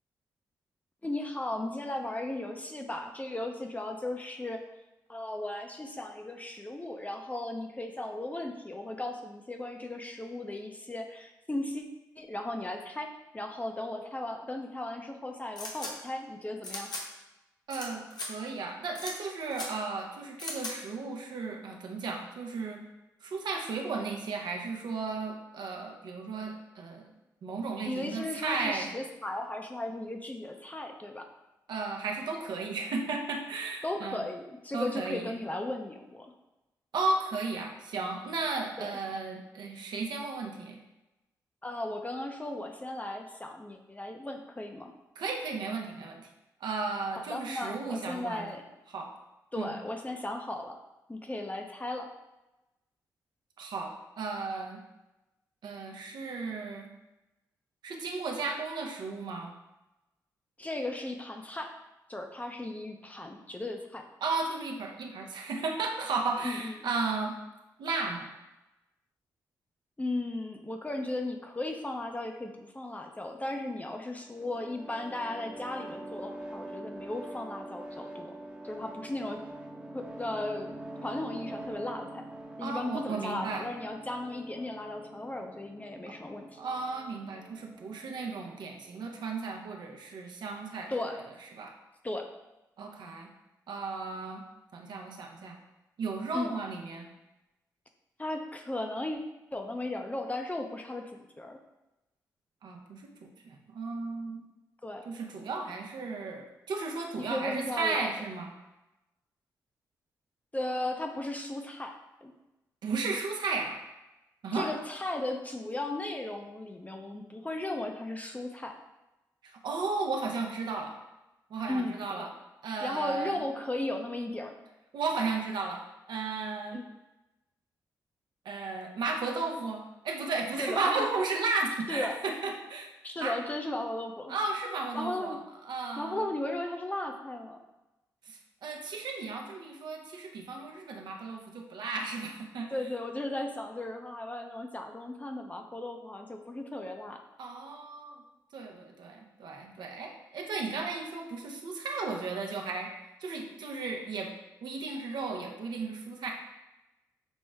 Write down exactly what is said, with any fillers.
哎你好，我们今天来玩儿一个游戏吧。这个游戏主要就是，呃，我来去想一个食物，然后你可以向我问问题，我会告诉你一些关于这个食物的一些信息，然后你来猜。然后等我猜完，等你猜完了之后，下一个换我猜，你觉得怎么样？嗯，可以啊。那那就是呃，就是这个食物是呃怎么讲？就是蔬菜水果那些，还是说呃，比如说呃某种类你的意思型的是说是食材，菜，还是还是一个具体的菜，对吧？呃，还是都可以？都可嗯，以，这个都就可以等你可以。来问你我。哦，可以啊。行，那对，呃呃，谁先问问题？啊、我刚刚说我先来想，你来问，可以吗？可以，可以，没问题，没问题。呃，就是好的，食物那我现相关的。在，好，对，嗯。我现在想好了，你可以来猜了。好，呃呃，是是经过加工的食物吗？这个是一盘菜，就是它是一盘绝对的菜。哦，就是一盘儿一盘儿菜。好，嗯嗯嗯、辣吗？嗯，我个人觉得你可以放辣椒，也可以不放辣椒。但是你要是说一般大家在家里面做的话，我觉得没有放辣椒比较多，就是它不是那种会呃传统意义上特别辣的菜，一啊，般不怎我我么加辣椒。但是明白。你要加那么一点点辣椒调味儿，我觉得应该也没什么问题。啊，明白，就是不是那种典型的川菜或者是湘菜之类对的，是吧对，？OK，呃，等一下，我想一下，有肉吗？嗯。里面？它可能有那么一点儿肉，但肉不是它的主角儿。啊，不是主角，嗯，对，就是主要还是，就是说主你可以问要还是一下我，菜是吗？呃，它不是蔬菜，不是蔬菜呀、这个啊？菜的主要内容里面，我们不会认为它是蔬菜。哦，我好像知道了，我好像知嗯，对。道了，然后呃，肉可以有那么一点儿。我好像知道了，嗯、嗯，呃，麻婆豆腐，哎，不对，不对，麻婆是的，豆腐是辣是的，的。是的，真是麻婆豆腐。哦，是麻婆豆腐，麻婆豆腐，麻婆豆腐，呃，你会认为它是辣菜吗？呃，其实你要这么一说，其实比方说日本的麻婆豆腐就不辣，是吧？对对，我就是在想，就是说海外那种假中餐的麻婆豆腐好像就不是特别辣。哦，对对对对对，哎哎，对你刚才一说不是蔬菜，我觉得就还就是就是也不一定是肉，也不一定是蔬菜。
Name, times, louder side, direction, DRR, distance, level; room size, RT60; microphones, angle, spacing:
voice 1, 1.0-4.6 5.1-11.8 12.2-16.9 27.9-31.3 33.8-36.3 38.8-39.0 41.6-44.9 47.3-48.6 49.5-50.8 51.1-52.1 60.6-61.7 62.1-64.0 66.4-66.9 70.0-78.3 78.6-79.4 79.9-80.7 81.0-82.2 82.6-86.6 90.9-91.2 92.0-92.3 96.3-96.5 98.2-99.2 99.5-101.6 104.8-105.0 107.3-108.1 110.5-112.3 114.5-118.8 121.7-122.3 122.8-124.5 126.7-126.9 130.6-131.1 131.9-132.2 133.0-134.4 134.9-135.4 136.0-137.6 142.7-147.2, left 1 dB, 20° left, 4 dB, 0.6 m, -36 dB
sound 1, 15.6-15.9 16.6-17.0 17.7-17.9 18.1-18.3 18.9-19.1 19.5-19.7 20.4-20.7, left 2 dB, 60° left, 0.9 m, -37 dB
voice 2, 17.7-22.8 23.2-27.1 27.4-28.9 31.7-34.2 34.7-35.3 36.9-40.8 45.2-46.3 46.6-48.5 48.9-49.1 49.6-49.8 53.6-54.8 55.6-56.9 57.8-59.5 64.2-67.4 67.8-68.3 82.6-83.7 86.6-90.9 91.6-91.7 92.8-93.3 93.7-94.4 94.7-95.6 96.0-97.1 102.6-104.5 105.0-108.5 112.8-113.8 114.4-114.7 119.6-121.0 121.5-122.3 122.6-123.4 124.9-125.8 126.1-126.8 128.4-132.9 133.2-133.4 134.3-135.4 135.7-136.2 138.3-142.7 147.4-148.2 148.5-152.9 153.2-154.3 154.6-156.3, right 4 dB, 70° right, 2 dB, 0.6 m, -34 dB
sound 2, 74.2-89.6, right 1 dB, 15° right, 0.8 m, -45 dB
6.1 x 2.1 x 3.4 m, 0.98 s
supercardioid pair, 50°, 8 cm